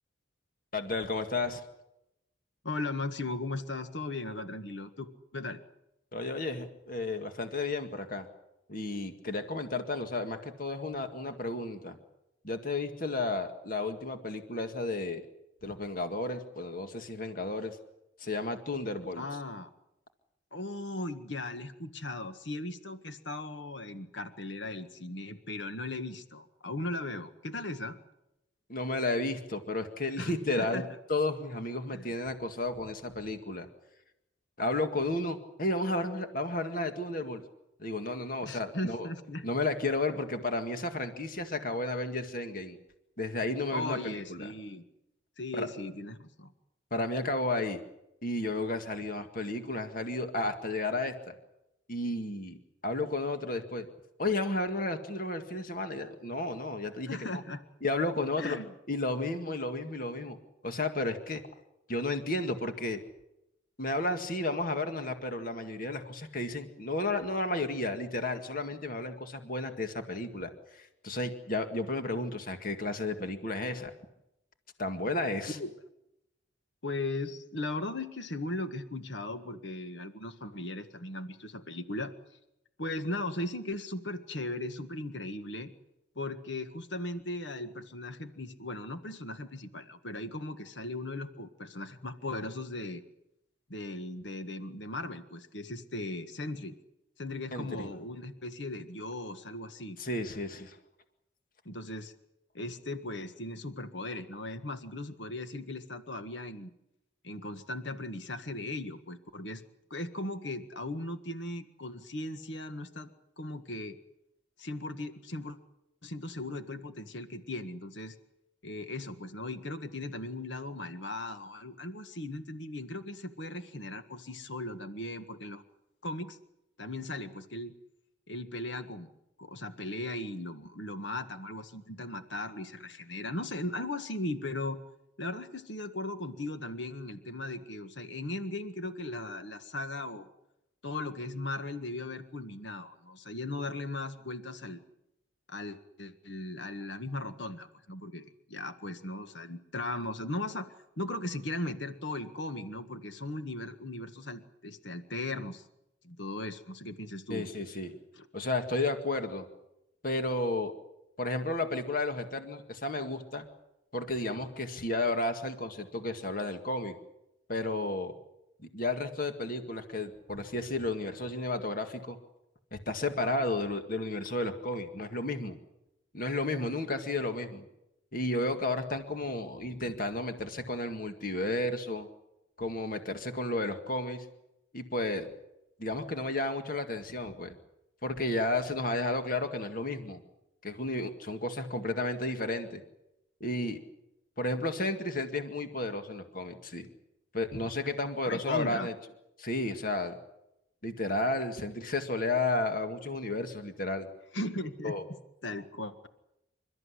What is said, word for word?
Abdel, ¿cómo estás? Hola Máximo, ¿cómo estás? ¿Todo bien acá, tranquilo? ¿Tú qué tal? Oye, oye, eh, bastante bien por acá. Y quería comentarte algo, o sea, más que todo es una, una pregunta. ¿Ya te viste la, la última película esa de, de los Vengadores? Bueno, no sé si es Vengadores. Se llama Thunderbolts. Ah, oh, ya, le he escuchado. Sí, he visto que ha estado en cartelera del cine, pero no la he visto. Aún no la veo. ¿Qué tal esa? No me la he visto, pero es que literal todos mis amigos me tienen acosado con esa película. Hablo con uno, hey, vamos a ver, vamos a ver la de Thunderbolts. Le digo, no, no, no, o sea, no, no me la quiero ver porque para mí esa franquicia se acabó en Avengers Endgame. Desde ahí no me veo una Oye, película. sí. Sí, Para, sí, tienes razón. para mí acabó ahí. Y yo veo que han salido más películas, han salido hasta llegar a esta. Y hablo con otro después, oye, vamos a vernos la de Thunderbolts el fin de semana. Y ya, no, no, ya te dije que no. Y hablo con otro, y lo mismo, y lo mismo, y lo mismo. O sea, pero es que yo no entiendo porque... Me hablan, sí, vamos a vernosla, pero la mayoría de las cosas que dicen, no, no, la- no la mayoría, literal, solamente me hablan cosas buenas de esa película. Entonces, ya, yo me pregunto, o sea, ¿qué clase de película es esa? ¿Tan buena es? Pues la verdad es que según lo que he escuchado, porque algunos familiares también han visto esa película, pues nada, o sea, dicen que es súper chévere, súper increíble, porque justamente al personaje principal, bueno, no personaje principal, ¿no? Pero ahí como que sale uno de los po- personajes más poderosos de, del- de, de, de Marvel, pues, que es este Sentry. Sentry es Entry. como una especie de dios, algo así. Sí, sí, sí. Entonces, este pues tiene superpoderes, ¿no? Es más, incluso podría decir que él está todavía en, en constante aprendizaje de ello, pues porque es, es como que aún no tiene conciencia, no está como que cien por ciento, cien por ciento seguro de todo el potencial que tiene. Entonces, eh, eso, pues, ¿no? Y creo que tiene también un lado malvado, algo, algo así, no entendí bien. Creo que él se puede regenerar por sí solo también, porque en los cómics también sale, pues que él él pelea con, o sea, pelea y lo, lo matan o algo así, intentan matarlo y se regenera. No sé, algo así vi, pero la verdad es que estoy de acuerdo contigo también en el tema de que, o sea, en Endgame creo que la, la saga o todo lo que es Marvel debió haber culminado, ¿no? O sea, ya no darle más vueltas al, al, el- a la misma rotonda, pues, ¿no? Porque ya, pues, ¿no? O sea, el trama, o sea, no vas a, no creo que se quieran meter todo el cómic, ¿no? Porque son univer- universos al- este, alternos y todo eso. No sé qué piensas Sí, tú. sí, sí. O sea, estoy de acuerdo. Pero, por ejemplo, la película de los Eternos, esa me gusta porque digamos que sí abraza el concepto que se habla del cómic. Pero ya el resto de películas que, por así decirlo, el universo cinematográfico está separado de lo- del universo de los cómics. No es lo mismo. No es lo mismo, nunca ha sido lo mismo. Y yo veo que ahora están como intentando meterse con el multiverso, como meterse con lo de los cómics. Y pues digamos que no me llama mucho la atención, pues, porque ya se nos ha dejado claro que no es lo mismo, que es uni- son cosas completamente diferentes. Y, por ejemplo, Sentry, Sentry es muy poderoso en los cómics, sí. Pero no sé qué tan poderoso lo habrán Recontra. hecho. Sí, o sea, literal, Sentry se solea a muchos universos, literal. O- Tal cual.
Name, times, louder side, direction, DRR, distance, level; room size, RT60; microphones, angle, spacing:
voice 1, 0.7-1.6 6.1-8.3 8.7-12.0 12.4-15.2 15.6-17.8 18.2-19.2 28.7-30.8 31.1-33.7 34.6-37.4 37.8-39.1 39.4-42.8 43.2-44.0 44.3-44.5 45.5-45.7 46.9-47.8 48.2-51.3 51.9-52.6 52.8-53.9 54.2-57.4 57.8-58.6 58.9-60.4 60.6-61.4 61.9-63.0 63.8-73.9 74.8-75.6 97.5-97.9 100.0-100.8 157.3-157.9 158.3-159.5 160.0-160.7 161.2-163.4 163.9-167.0 167.5-168.1 168.7-172.2 172.7-175.6 176.1-177.6 178.1-182.1 182.6-184.2 184.7-185.3 185.8-187.5 188.0-190.2 190.6-192.8 193.4-193.8 194.4-196.9 197.3-198.9 199.4-200.2 200.8-204.1 204.8-205.0, left 2 dB, 50° left, 7 dB, 2.0 m, -32 dB
voice 2, 2.6-5.6 19.2-19.7 20.5-28.0 30.2-30.8 31.9-32.1 38.4-39.4 43.7-44.9 45.4-46.5 57.1-57.6 58.4-58.7 75.5-75.7 76.8-82.1 82.8-85.7 86.1-93.0 93.7-96.7 97.2-100.0 101.6-102.1 102.5-106.7 107.2-109.6 109.9-113.1 113.4-114.0 114.6-115.6 116.0-118.2 118.6-125.6 126.0-126.4 126.8-127.7 128.3-129.1 129.4-134.8 135.2-140.3 140.8-144.8 145.5-150.7 151.0-155.6 156.0-157.5 158.1-158.3 198.2-198.9 204.3-205.0 205.4-206.1, left 2 dB, 75° left, 9 dB, 1.7 m, -38 dB
28.5 x 13.5 x 9.9 m, 0.86 s
head